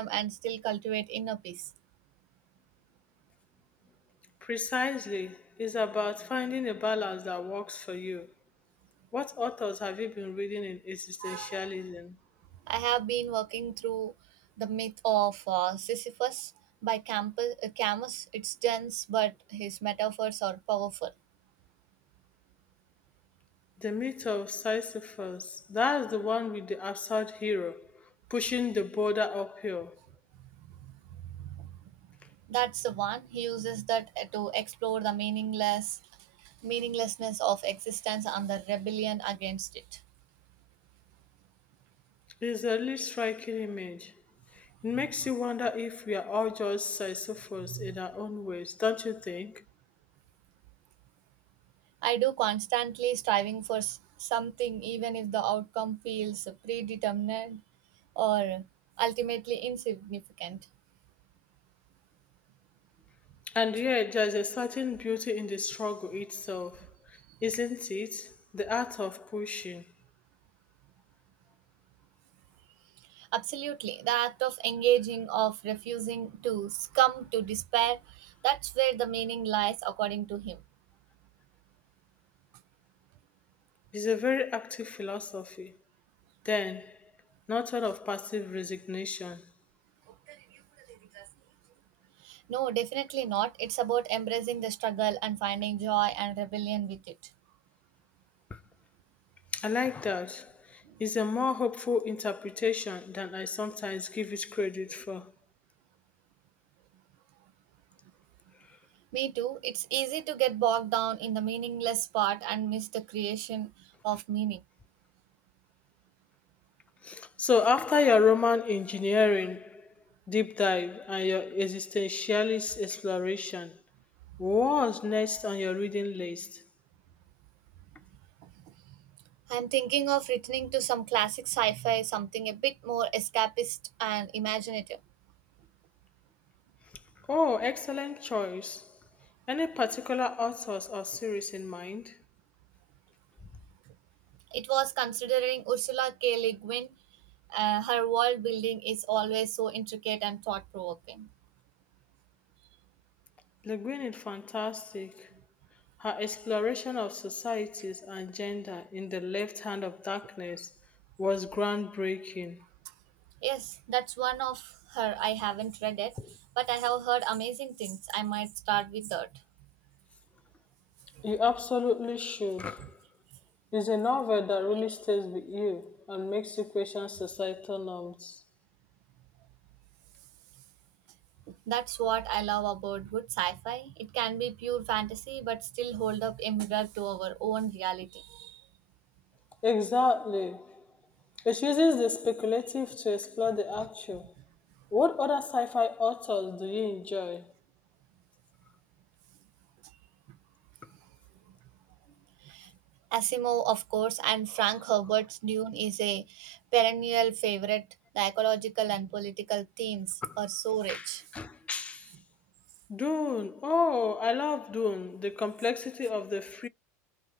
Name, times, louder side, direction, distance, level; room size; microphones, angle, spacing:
voice 1, 0.0-1.7 11.2-11.6 12.7-14.1 14.6-16.5 16.8-21.1 31.4-31.7 32.5-36.0 36.6-40.0 47.6-48.0 52.0-57.6 58.2-58.7 59.0-60.7 73.2-80.6 90.3-90.6 90.9-91.3 92.2-97.1 100.8-100.9 109.1-113.7 114.0-114.6 128.4-128.5 129.5-135.0 144.5-146.9 147.5-151.3 163.4-166.1 166.6-169.3 181.5-188.6 202.4-202.7 203.1-207.9 208.1-211.2, right 13 dB, 50° right, 0.4 m, -31 dB
voice 2, 4.4-8.3 9.1-12.2 23.8-27.9 28.3-30.0 42.4-44.1 44.5-49.6 63.5-66.9 67.4-69.8 83.9-85.8 86.4-87.1 87.5-89.5 98.5-98.6 99.5-105.3 117.0-119.9 120.3-123.8 124.4-126.6 137.3-138.9 139.5-142.2 153.6-155.3 156.0-160.7 161.2-162.6 171.2-173.0 173.7-178.4 189.6-190.8 191.4-194.3 194.9-197.5 210.2-210.4 210.9-212.1 212.9-216.7, left 4 dB, 15° left, 0.4 m, -31 dB
2.5 x 2.0 x 3.9 m
figure-of-eight pair, 80°, 9 cm